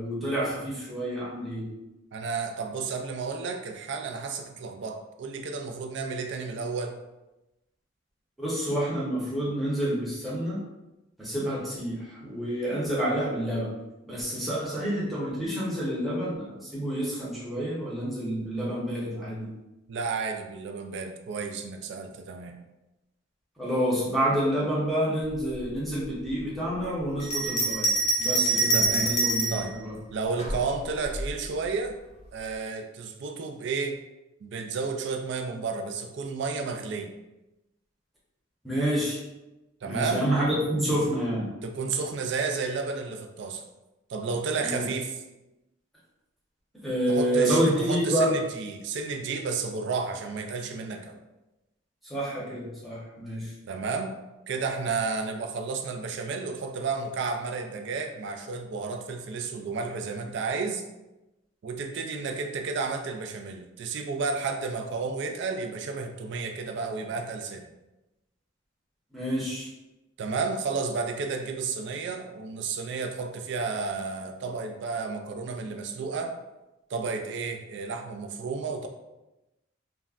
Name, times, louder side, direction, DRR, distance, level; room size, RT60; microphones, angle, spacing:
voice 1, 0.0-1.7 8.4-10.6 11.2-13.7 14.1-19.5 23.6-27.9 28.2-29.9 38.6-39.2 39.9-41.5 44.6-44.9 46.8-48.3 52.0-53.5 69.1-69.7, right 1 dB, ahead, -7 dB, 0.7 m, -28 dB
voice 2, 2.1-6.9 19.9-22.6 28.7-29.1 29.5-29.7 30.1-31.9 32.3-34.0 34.4-37.1 39.8-40.3 41.6-43.6 44.1-45.2 47.1-51.2 53.7-54.1 54.5-60.8 61.6-67.7 70.2-76.3 76.9-78.9, right 4 dB, 60° right, 4 dB, 0.3 m, -32 dB
Bell, 27.2-29.7 30.4-31.3, right 1 dB, 35° left, 0.5 m, -25 dB
3.6 x 2.1 x 2.4 m, 0.99 s
head